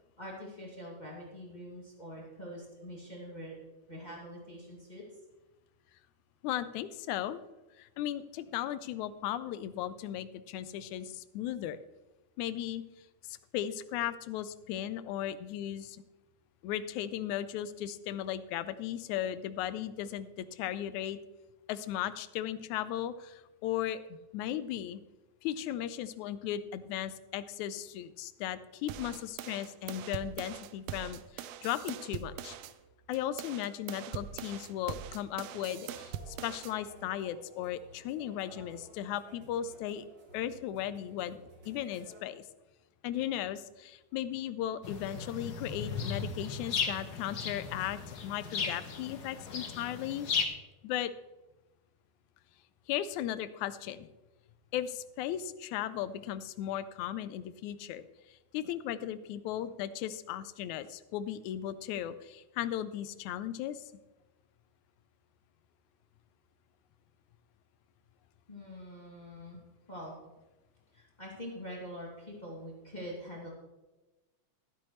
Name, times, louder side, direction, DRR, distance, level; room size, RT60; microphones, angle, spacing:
voice 1, 0.2-3.6 3.9-5.0 68.5-69.6 69.9-70.2 70.9-73.5, equal, 15° left, -4 dB, 2.3 m, -44 dB
voice 2, 6.4-7.4 7.8-11.8 12.4-12.8 13.2-16.0 16.6-21.2 21.7-25.0 25.4-32.6 33.1-40.1 40.3-41.4 41.7-42.5 43.0-50.3 50.8-51.1 52.9-54.1 54.7-63.9, left 11 dB, 85° left, 14 dB, 2.0 m, -36 dB
sound 1, 28.9-32.7 33.1-36.7, right 10 dB, 85° right, 1.4 m, -42 dB
sound 2, 35.4-42.2, right 1 dB, 50° right, 3.4 m, -55 dB
sound 3, 44.8-50.5, left 5 dB, 55° left, 1.1 m, -36 dB
13.0 x 12.0 x 3.2 m, 1.1 s
omnidirectional pair, 3.3 m